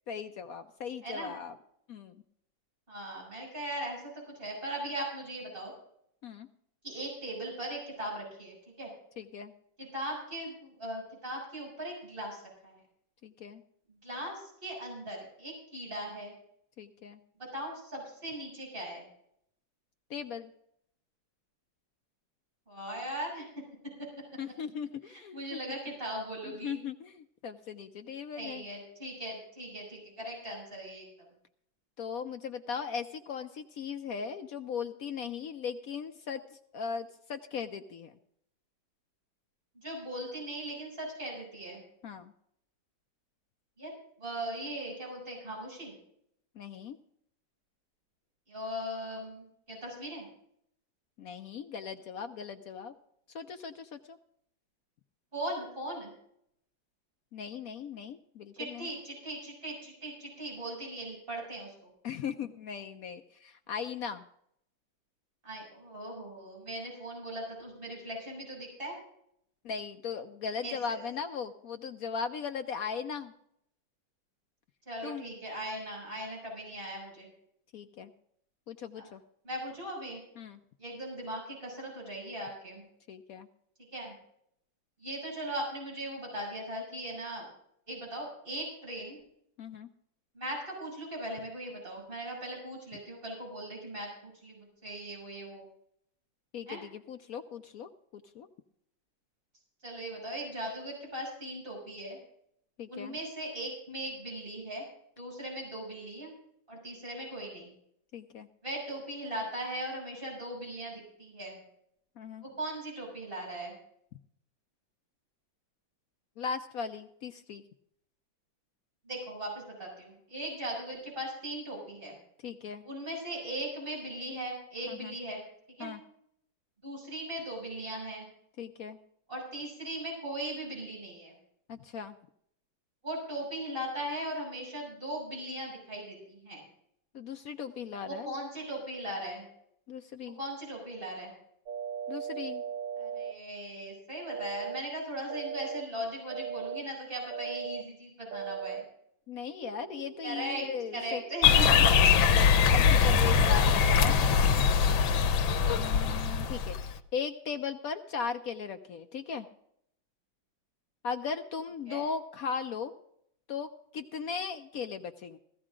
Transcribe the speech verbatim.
सही जवाब, सही है ना। जवाब। हम्म। हाँ मैंने कहा यार ऐसा तो कुछ है, पर अभी आप मुझे ये बताओ हम्म। कि एक टेबल पर एक किताब रखी है, ठीक है। ठीक है। किताब के अ, किताब के ऊपर एक गिलास रखा है। ठीक है। ग्लास के अंदर एक कीड़ा है। ठीक है। बताओ सबसे नीचे क्या है। टेबल। वाह यार मुझे लगा किताब बोलोगी। सबसे नीचे टेबल है। सही है, ठीक है ठीक है ठीक है, करेक्ट आंसर है ये एकदम। तो मुझे बताओ, ऐसी कौन सी चीज है जो बोलती नहीं लेकिन सच अ, सच कह देती है। जो बोलती नहीं लेकिन सच कह देती है। हाँ। ये अ, ये क्या बोलते हैं, खामोशी। नहीं। अ, क्या तस्वीरें। नहीं, गलत जवाब, गलत जवाब। सोचो सोचो सोचो। Phone phone. नहीं नहीं नहीं, बिल्कुल नहीं। चिट्ठी चिट्ठी चिट्ठी चिट्ठी चिट्ठी बोलती नहीं है, पढ़ते हैं उसको। नहीं नहीं। आईना। आई ओहो, मैंने फोन बोला था तो उसमें रिफ्लेक्शन भी तो दिखता है। नहीं तो गलत इस जवाब है ना वो वो तो जवाब ही गलत है, आईना। चलो तुम। ठीक है, आईना आईना कभी नहीं आया मुझे। ठीक है, पूछो हाँ, पूछो। मैं पूछूं अभी। हम्म। ये एकदम दिमाग की कसरत हो जाएगी आपके। ठीक है। ठीक है। ये तो चलो आपने मुझे वो बता दिया था कि है ना। एक बताओ, एक ट्रेन। हम्म। मैथ का पूछ लूं क्या पहले, मेरे को ये बताओ, मैंने कहा पहले पूछ लेती हूँ, कल को बोल दे कि मैथ पूछ ली मुझसे ये वो ये वो। ठीक है है। ठीक है, पूछ लो पूछ लो पूछ लो। चलो ये बताओ, एक जादूगर के पास तीन टोपी है। ठीक है। उनमें से एक में एक बिल्ली है, दूसरे में दो बिल्ली है, और तीसरे में कोई नहीं। ठीक है। वह टोपी हिलाता है और हमेशा दो बिल्लियां दिखती है। हम्म। वो कौन सी टोपी हिला रहा है। लास्ट वाली, तीसरी। देखो वापस बताती हूँ, एक जादूगर के पास तीन टोपी है। ठीक है। उनमें से एक में बिल्ली है, एक हम्म। बिल्ली है, ठीक है। हाँ। दूसरी में दो बिल्लियां हैं, ठीक है। और तीसरी में कोई भी बिल्ली नहीं है। अच्छा। वो टोपी हिलाता है और हमेशा दो बिल्लियां दिखाई देती हैं। तो दूसरी टोपी ला वो रहा है। कौन सी टोपी हिला रहा है। दूसरी। वो कौन सी टोपी हिला रहा है। दूसरी। अरे सही बताया, मैंने कहा थोड़ा सा इनको ऐसे लॉजिक वॉजिक बोलूंगी ना तो क्या पता ये इजी चीज बताना पाए। नहीं यार, ये तो करेक्ट ये से करेक्ट अभी कर रही है। हम्म, ठीक है। एक टेबल पर चार केले रखे हैं, ठीक है। अगर तुम ठीक है। दो खा लो तो कितने केले बचेंगे।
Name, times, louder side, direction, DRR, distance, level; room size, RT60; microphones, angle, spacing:
voice 1, 0.1-1.6 1.9-2.2 6.2-6.5 9.2-9.5 13.2-13.6 16.8-17.2 20.1-20.5 24.4-25.8 26.4-28.7 32.0-38.1 42.0-42.3 46.6-47.0 51.2-52.9 53.3-54.2 57.3-58.9 62.0-64.2 69.6-73.3 75.0-75.3 77.7-78.1 78.7-79.2 80.4-80.6 83.1-83.5 89.6-89.9 96.5-98.5 102.8-103.2 108.1-108.5 112.2-112.5 116.4-117.6 122.4-122.8 124.9-125.2 125.8-126.0 128.6-129.0 131.7-132.1 137.1-138.3 139.9-140.4 142.1-142.6 149.3-151.2 151.9-152.1 152.4-154.2 155.7-159.5 161.0-162.9 163.5-165.4, left 6 dB, 65° left, 7 dB, 0.9 m, -38 dB
voice 2, 1.0-1.3 2.9-5.7 6.8-8.9 9.8-12.8 14.0-16.3 17.5-19.0 22.7-23.4 24.0-24.1 25.1-26.8 28.4-31.1 39.8-41.8 43.8-43.9 44.2-45.9 48.5-50.3 55.3-56.1 58.5-61.9 65.4-69.0 70.6-71.0 74.9-77.3 79.0-79.1 79.5-80.2 80.8-82.8 83.9-84.1 85.0-87.5 87.9-89.2 90.4-95.6 96.7-96.8 99.8-102.2 102.9-104.8 105.2-106.3 106.7-107.7 108.6-110.9 111.2-111.6 112.4-113.7 119.1-122.2 122.8-125.4 125.8-125.9 126.8-128.3 129.3-131.3 133.0-136.6 138.0-139.5 140.4-141.3 143.0-148.8 150.2-150.6 150.9-151.8 153.3-153.5 153.8-154.1 161.9-162.0, right 1 dB, 25° right, -3 dB, 6.8 m, -39 dB
sound 1, 141.7-143.3 144.3-144.8 145.3-145.8 146.3-146.8 147.3-147.8 148.3-148.8 149.6-151.9 154.9-155.1, right 8 dB, 75° right, 1.4 m, -38 dB
sound 2, 151.4-157.0, left 6 dB, 90° left, 1.5 m, -22 dB
16.5 x 13.5 x 3.7 m, 0.71 s
omnidirectional pair, 2.1 m